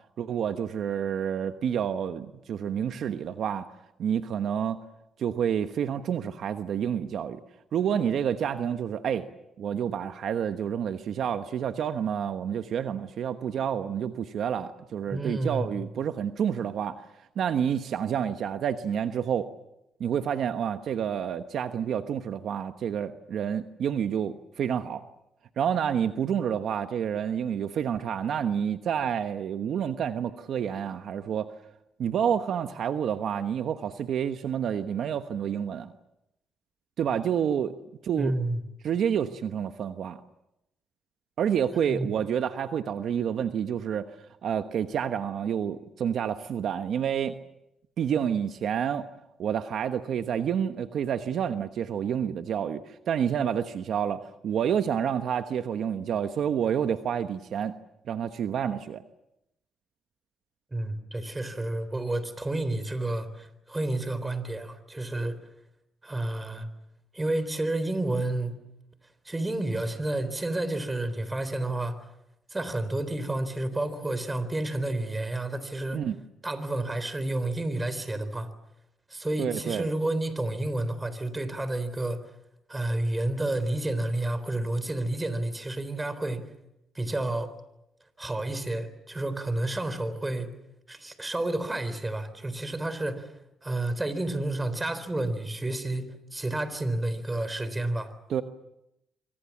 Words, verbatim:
如果就是比较就是明事理的话，你可能就会非常重视孩子的英语教育。如果你这个家庭就是哎，我就把孩子就扔在学校了，学校教什么我们就学什么，学校不教我们就不学了，就是对教育不是很重视的话，嗯、那你想象一下，在几年之后，你会发现哇，这个家庭比较重视的话，这个人英语就非常好。然后呢，你不重视的话，这个人英语就非常差。那你在无论干什么科研啊，还是说你包括看财务的话，你以后考 C P A 什么的，里面有很多英文啊，对吧？就就直接就形成了分化，而且会，我觉得还会导致一个问题，就是呃，给家长又增加了负担，因为毕竟以前我的孩子可以在英可以在学校里面接受英语的教育，但是你现在把它取消了，我又想让他接受英语教育，所以我又得花一笔钱让他去外面学。嗯，对，确实，我我同意你这个同意你这个观点啊，就是呃，因为其实英文，其实英语啊，现在现在就是你发现的话，在很多地方，其实包括像编程的语言呀，它其实大部分还是用英语来写的嘛。所以其实如果你懂英文的话，其实对它的一个呃语言的理解能力啊，或者逻辑的理解能力，其实应该会比较好一些，就是说可能上手会稍微的快一些吧。就是其实它是呃在一定程度上加速了你学习其他技能的一个时间吧。对。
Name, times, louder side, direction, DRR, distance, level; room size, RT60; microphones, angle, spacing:
voice 1, 0.2-3.7 4.0-4.8 5.2-7.4 7.7-9.3 9.6-17.0 17.4-19.5 20.0-25.0 25.6-31.5 32.0-35.9 37.0-37.7 38.0-38.3 38.8-40.2 41.4-44.1 44.4-47.4 48.0-49.1 49.4-57.8 58.1-59.0 75.9-76.2 79.4-79.9 98.3-98.4, right 8 dB, 65° right, 8 dB, 1.1 m, -29 dB
voice 2, 15.1-15.8 38.1-38.6 41.7-42.1 60.7-65.4 66.0-66.7 67.1-68.6 69.2-72.0 72.5-76.0 76.4-78.5 79.1-82.2 82.7-86.4 86.9-87.5 88.2-90.5 90.9-93.3 93.6-98.1, right 2 dB, 15° right, 13 dB, 3.9 m, -30 dB
26.0 x 25.0 x 7.3 m, 0.86 s
cardioid pair, 90°, 0 cm